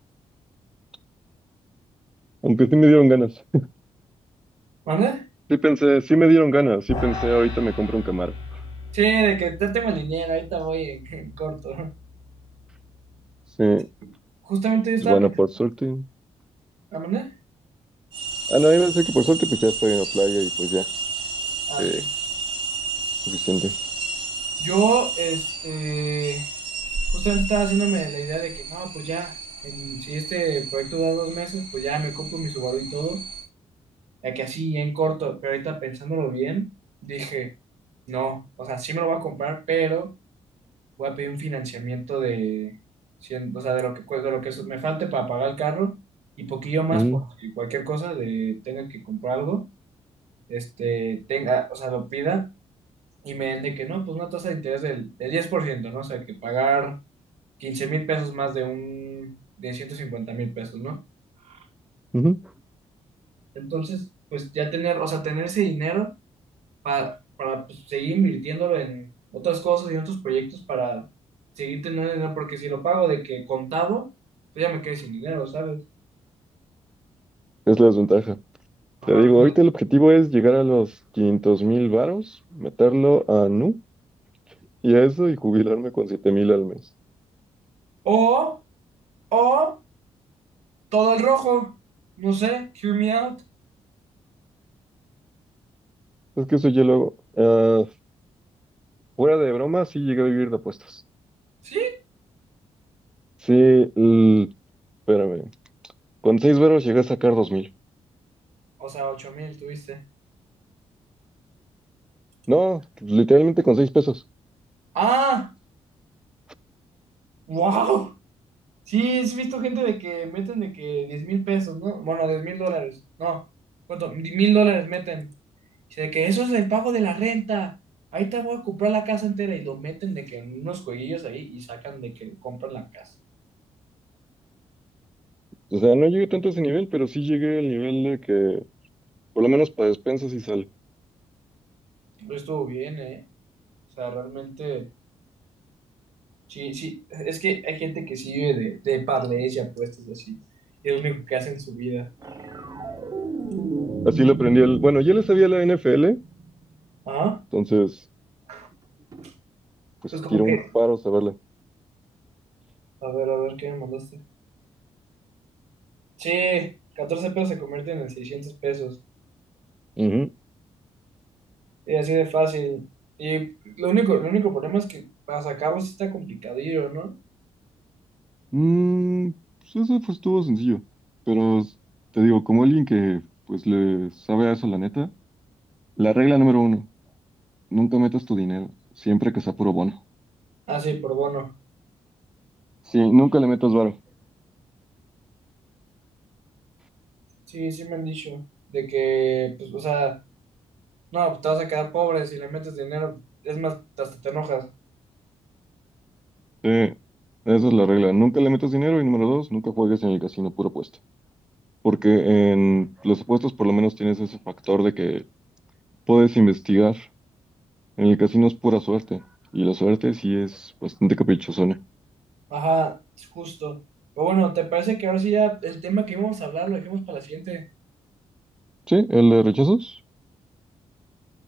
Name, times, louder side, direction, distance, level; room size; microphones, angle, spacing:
voice 1, 2.4-3.6 5.6-8.3 13.6-13.9 15.0-16.0 18.5-20.8 21.8-22.0 23.3-23.8 46.9-47.2 62.1-62.4 77.7-78.4 79.1-80.9 81.2-82.3 82.5-83.7 84.8-86.8 96.4-97.1 97.4-97.9 99.2-100.7 103.4-104.5 105.1-105.4 106.2-107.7 112.5-114.2 135.7-138.6 139.4-140.6 154.0-156.2 157.5-157.9 160.3-161.3 170.0-170.3 178.5-179.3 179.7-180.8 181.3-181.7 182.2-183.2 183.5-185.1 186.0-186.8 187.7-188.7 189.1-189.9 192.9-193.9 206.6-206.9 207.5-210.9 211.8-214.4 214.7-215.2 216.1-217.0 218.0-219.2 219.5-221.8 228.9-230.0, right 2 dB, 5° right, 0.4 m, -19 dB
voice 2, 4.9-5.2 8.9-11.9 14.0-14.1 14.4-15.3 16.9-17.3 21.7-22.0 24.6-26.5 27.1-29.3 29.6-33.2 34.2-36.7 37.0-37.5 38.1-40.1 41.0-42.7 43.3-45.9 46.4-49.7 50.5-52.5 53.2-57.0 57.6-61.0 63.6-64.0 64.3-66.1 66.8-69.1 69.3-71.0 71.6-74.1 74.6-75.8 79.0-79.5 88.1-88.6 89.3-89.8 90.9-91.7 92.2-93.4 101.6-102.0 108.8-110.0 114.9-115.5 117.5-118.1 118.9-123.4 123.9-125.3 125.9-127.7 128.1-133.0 142.2-143.2 144.0-144.9 146.5-150.4 150.8-152.1 157.1-157.4 158.5-158.7 160.1-160.7 163.0-164.0 166.2-169.0 171.9-172.8 173.2-177.2 190.7-191.5 197.5-198.4 198.7-200.2 201.1-204.7 222.5-223.8 224.2-227.6, right 6 dB, 85° right, 1.9 m, -25 dB
sound 1, 6.9-13.3, left 3 dB, 40° left, 4.6 m, -35 dB
sound 2, 18.1-33.4, right 3 dB, 50° right, 3.9 m, -31 dB
sound 3, 152.2-156.7 159.1-159.3, right 4 dB, 30° right, 1.0 m, -31 dB
10.0 x 5.8 x 2.3 m
wide cardioid pair, 145°, 11 cm